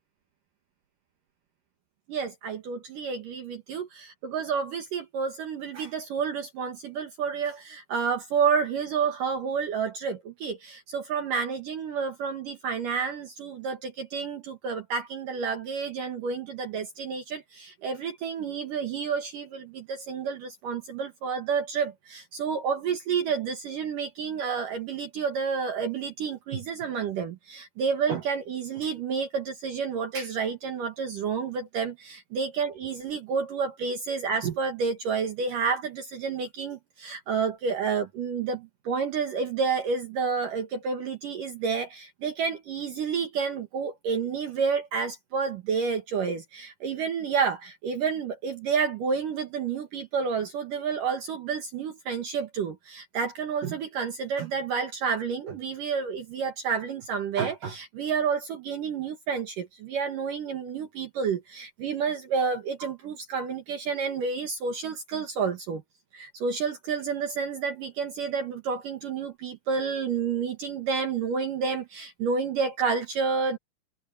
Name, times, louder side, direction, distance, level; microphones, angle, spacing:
voice 1, 2.1-65.8 66.1-73.6, right 6 dB, 65° right, 2.3 m, -30 dB
omnidirectional pair, 5.6 m